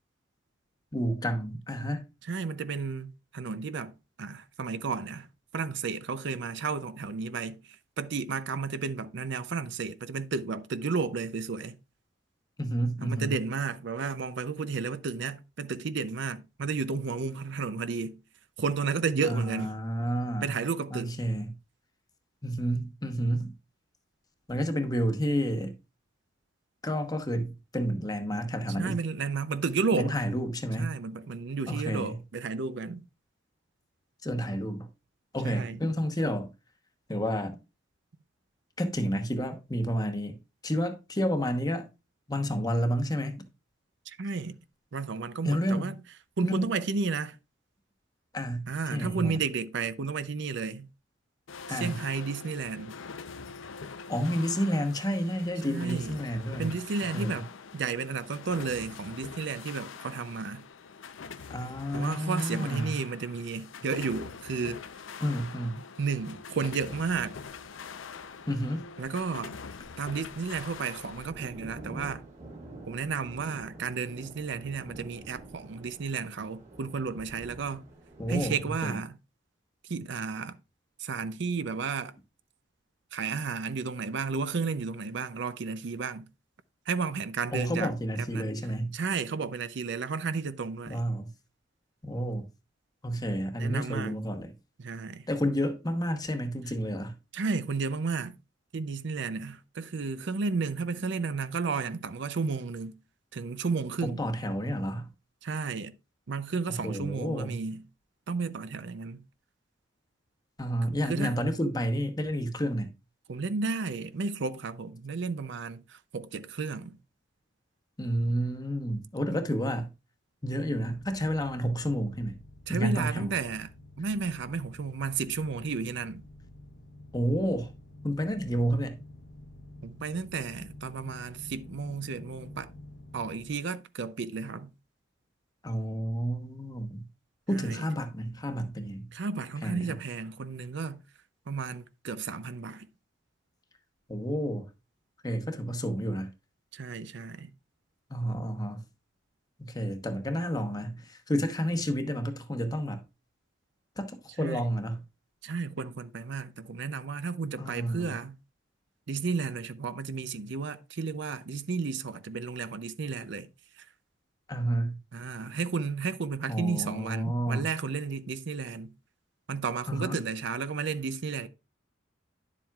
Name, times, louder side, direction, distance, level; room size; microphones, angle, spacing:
voice 1, 0.9-2.0 12.6-13.4 19.3-20.6 20.9-21.6 22.4-23.5 24.5-25.7 26.8-29.0 29.9-31.0 31.7-32.2 34.2-34.9 35.3-36.5 37.1-37.6 38.8-40.4 40.6-41.9 42.3-43.5 45.4-45.9 46.4-46.7 48.3-49.4 51.7-52.0 54.1-56.8 57.1-57.4 61.5-63.0 65.2-65.8 68.5-68.8 78.2-79.0 87.5-88.9 90.9-91.3 92.0-92.4 93.0-94.5 95.3-97.2 104.0-105.1 106.7-107.6 110.6-112.9 118.0-119.9 120.4-122.4 122.7-123.3 127.1-127.7 128.0-129.0 135.6-137.1 137.5-139.1 139.6-140.0 144.1-144.6 145.2-146.3 148.1-148.8 149.6-153.0 154.0-155.0 157.6-158.2 164.5-165.0 166.5-167.7 169.9-170.2, equal, 20° left, 1.0 m, -30 dB
voice 2, 2.3-5.3 5.5-7.6 8.0-11.8 13.0-18.2 18.6-19.8 20.4-21.1 28.8-30.2 30.8-33.0 35.4-35.8 44.1-44.6 44.9-46.0 46.4-47.4 48.7-50.9 51.7-52.9 55.7-56.2 56.6-57.5 57.7-60.6 61.9-64.8 66.0-67.3 69.0-69.6 70.0-72.2 72.9-77.8 78.3-79.1 79.9-80.6 81.0-82.2 83.1-86.3 86.9-87.9 88.3-88.5 88.9-91.0 93.6-94.2 94.8-95.3 97.3-98.4 98.7-102.9 103.3-104.2 105.4-106.0 106.3-107.8 108.3-109.2 111.1-111.4 113.3-117.0 119.3-119.4 122.7-123.7 124.0-126.2 129.8-132.7 133.1-134.7 137.5-137.8 139.1-141.0 141.5-142.9 146.7-147.5 154.4-154.6 155.4-158.4 159.1-163.5 163.8-163.9 165.1-168.9 169.5-171.5, right 5 dB, 65° right, 0.5 m, -32 dB
sound 1, 51.5-71.3, left 5 dB, 85° left, 0.6 m, -44 dB
sound 2, 66.1-78.9, right 2 dB, 35° right, 2.0 m, -49 dB
sound 3, 120.8-133.6, left 1 dB, 65° left, 1.1 m, -49 dB
10.5 x 7.4 x 2.3 m
head